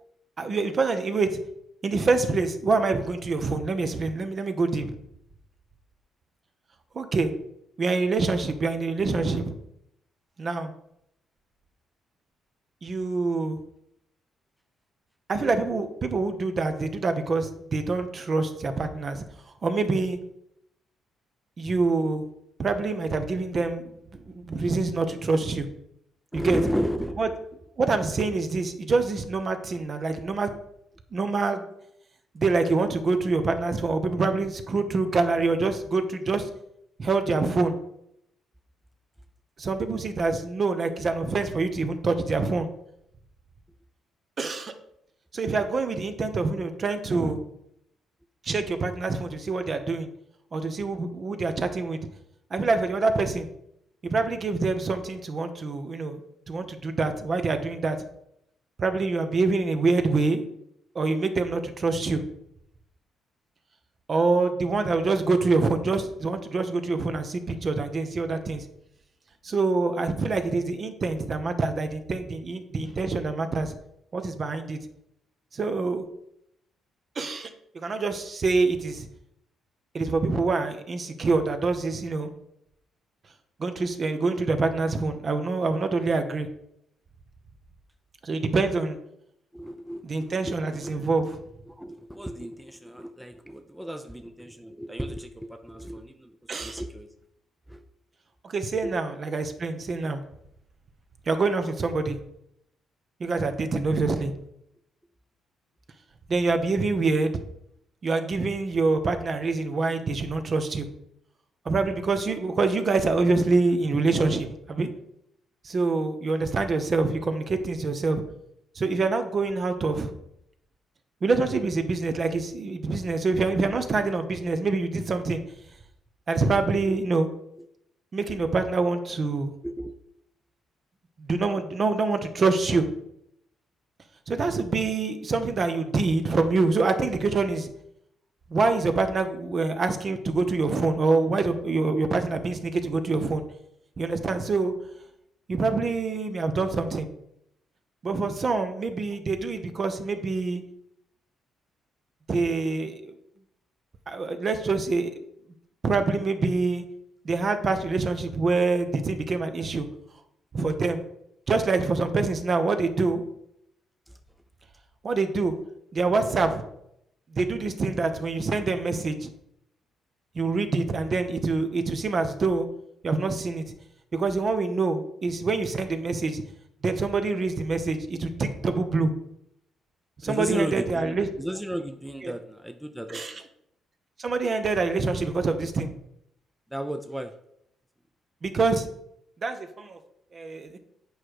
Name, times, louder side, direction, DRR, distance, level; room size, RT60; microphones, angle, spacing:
voice 1, 0.4-1.4 1.8-5.0 6.9-7.3 7.8-9.5 10.4-10.7 12.8-13.6 15.3-19.2 19.6-20.2 21.6-22.2 22.6-25.7 26.3-26.7 27.2-27.3 27.8-30.5 31.1-31.7 32.3-36.5 37.0-37.7 39.6-42.7 44.4-44.7 45.3-47.4 48.4-50.1 50.5-52.0 52.5-53.5 54.0-56.2 56.5-58.0 58.8-60.4 60.9-62.2 64.1-68.7 69.4-73.8 74.1-74.8 75.5-76.0 77.1-79.1 79.9-82.3 83.6-86.5 88.2-89.0 90.0-91.4 96.5-96.8 98.4-100.2 101.3-102.2 103.2-104.4 106.3-107.3 108.0-110.9 111.6-114.9 115.6-118.2 118.7-120.1 121.2-125.4 126.3-127.3 128.1-129.5 131.2-132.9 134.3-137.7 138.5-143.4 144.0-144.7 145.5-147.1 148.0-150.6 152.3-153.1 154.1-155.1 155.8-156.8 157.2-159.9 160.5-161.0 161.5-163.2 165.0-165.5 165.9-166.6 167.3-169.3 170.3-172.7 173.0-173.7 174.1-176.4 176.8-179.1 180.2-181.3 182.2-182.3 183.1-183.4 184.2-185.9 188.4-188.9 189.4-190.0 190.3-190.8, right 3 dB, 45° right, 8 dB, 1.0 m, -26 dB
voice 2, 26.3-27.2 72.8-73.0 89.5-91.1 91.7-97.1 97.7-97.8 98.8-98.9 129.6-130.0 180.2-183.2 186.7-187.3, equal, 5° right, 7 dB, 0.6 m, -33 dB
8.3 x 5.1 x 4.7 m, 0.77 s
cardioid pair, 90°, 0 cm